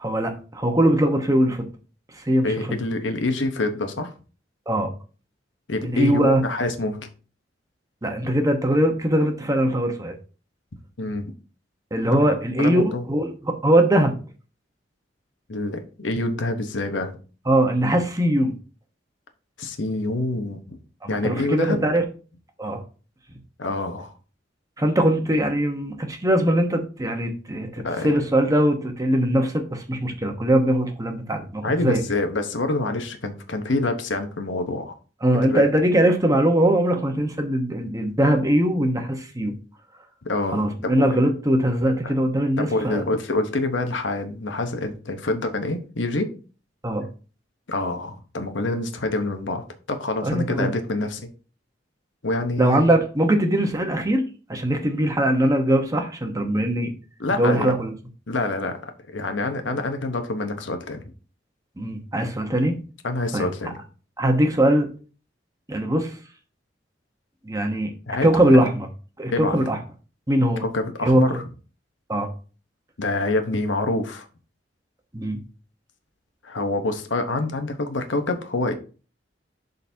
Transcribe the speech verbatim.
هو لا، هو كله بيتلخبط فيه ويل فود، بس هي مش الفود. الاي جي فيت ده صح؟ اه. الاي الايه يو بقى؟ نحاس ممكن. لا انت كده، انت كده كده غلطت فعلا في اول سؤال. مم. اللي هو الاي انا يو برضو هو هو الذهب. الاي يو الدهب ازاي بقى؟ اه النحاس سي يو. سي يو. اما يعني انت لو الاي في يو كده كنت دهب. عارف. اه. اه. فانت كنت يعني ما كانش ليه لازمه ان انت ت- يعني ت- تسيب آه، السؤال ده وتقل من نفسك، بس مش مشكله، كلنا بنغلط كلنا بنتعلم، ما كنت عادي، بس زيك. بس برضه معلش كان كان في لبس يعني في الموضوع. اه انت انت بتبقى. ليك عرفت معلومه اهو، عمرك ما هتنسى ان ال- ال- الذهب اي يو والنحاس سي يو. خلاص اه بما طب انك غلطت واتهزقت كده قدام طب الناس ف وال- قلت قلت لي بقى الحال نحاس الفضة كان ايه؟ يجي. اه. اه طب ما كلنا بنستفاد من بعض. طب خلاص انا ايوه كده تمام. قلت من نفسي. لو ويعني. عندك ممكن تديني سؤال اخير عشان نختم بيه الحلقه، ان انا اجاوب صح، عشان طالما اني لا مجاوب الحلقه كلها صح. لا لا لا يعني انا انا انا كنت اطلب منك سؤال تاني. أمم، عايز سؤال تاني؟ انا عايز سؤال طيب تاني. هديك سؤال. يعني بص، يعني الكوكب هاته هاته. الاحمر، الكوكب ابعت. الاحمر مين هو؟ كوكب ايه هو الكوكب؟ الأحمر. اه. ده يا ابني معروف. أمم. هو بص آه، عند عندك أكبر كوكب هو إيه؟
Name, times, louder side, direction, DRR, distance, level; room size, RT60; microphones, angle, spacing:
voice 1, 0.0-1.7 2.2-2.5 4.7-4.9 5.8-6.4 8.0-10.1 11.9-14.2 17.5-18.5 21.0-22.0 22.6-22.8 24.8-27.7 28.0-32.0 35.2-39.5 40.5-43.0 46.8-47.1 50.2-50.7 52.6-54.2 54.5-56.9 57.4-57.9 61.8-62.7 63.3-63.5 64.2-64.9 65.7-66.2 67.4-67.9 68.2-68.9 69.2-69.8 70.3-70.6 71.0-71.2 72.1-72.3 75.1-75.4, right 1 dB, 20° right, 4 dB, 1.1 m, -21 dB
voice 2, 2.4-4.1 5.7-7.1 11.0-11.3 12.1-13.0 15.5-17.1 19.6-20.8 21.1-21.8 23.6-24.1 27.8-28.1 31.6-34.9 35.5-35.7 40.2-41.3 42.0-42.1 42.6-46.3 47.7-51.3 52.2-52.9 57.2-57.7 58.3-61.0 63.0-63.8 68.1-68.6 69.3-69.6 70.6-71.4 73.0-74.3 76.4-78.7, left 2 dB, 85° left, 7 dB, 1.0 m, -26 dB
11.0 x 4.0 x 2.8 m, 0.36 s
head